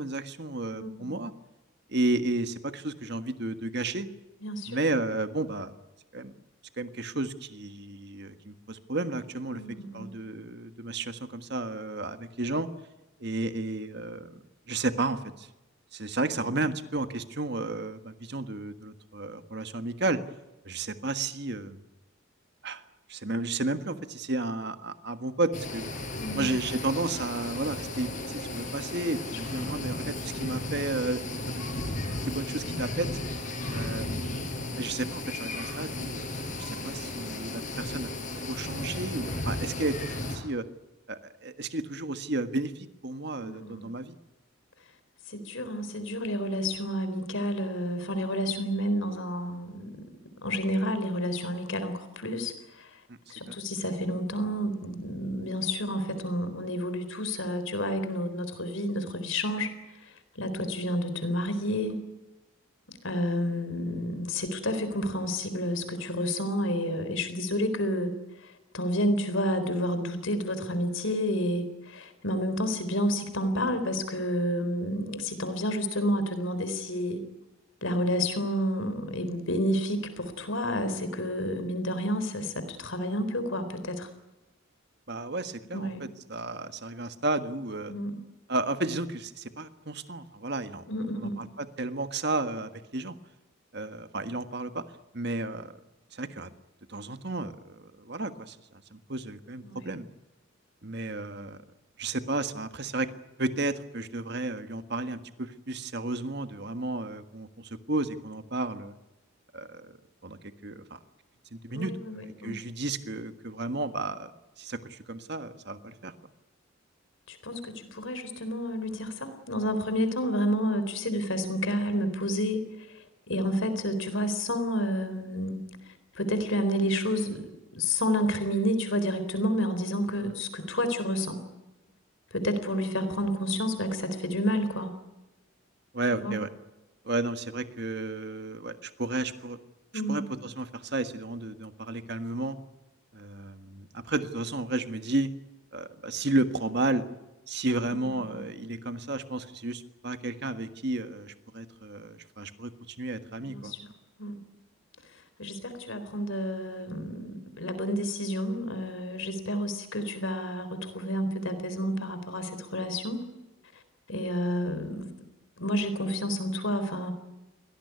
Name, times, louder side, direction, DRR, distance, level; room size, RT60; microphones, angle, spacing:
voice 1, 0.0-1.3 1.9-4.1 4.7-5.7 6.1-6.3 6.8-12.7 13.2-15.5 15.9-20.2 20.6-21.8 22.6-22.8 23.1-25.9 26.3-31.6 32.3-33.1 33.7-38.1 38.4-40.6 41.1-44.2 53.1-53.2 53.5-53.6 85.1-87.9 88.5-90.8 91.2-93.1 93.7-94.8 95.1-95.7 96.1-96.5 96.9-98.6 98.9-100.1 100.8-101.6 102.0-103.1 103.4-108.9 109.5-109.9 110.2-111.0 111.5-111.9 112.2-114.3 114.6-116.1 130.2-130.3 135.9-136.5 137.0-139.6 140.1-142.6 143.1-145.3 145.7-147.0 147.5-153.7, right 2 dB, 50° right, 9 dB, 1.6 m, -32 dB
voice 2, 0.8-1.1 4.4-4.8 9.5-10.1 26.2-26.5 29.5-29.9 37.2-37.7 43.4-43.9 45.3-50.1 50.4-53.0 53.3-59.7 60.0-62.0 63.0-68.1 68.4-77.2 77.8-84.1 85.7-86.0 87.9-88.2 90.9-91.4 99.6-99.9 111.7-112.6 117.3-122.7 122.9-125.6 126.1-131.4 132.3-134.9 136.1-136.4 139.9-140.2 147.9-148.4 153.4-153.8 154.2-154.3 155.4-163.3 164.1-165.1 165.6-167.1, equal, 70° left, 11 dB, 4.0 m, -30 dB
sound 1, 25.5-40.4, left 2 dB, 35° left, 5.6 m, -35 dB
24.0 x 18.0 x 9.5 m, 1.0 s
head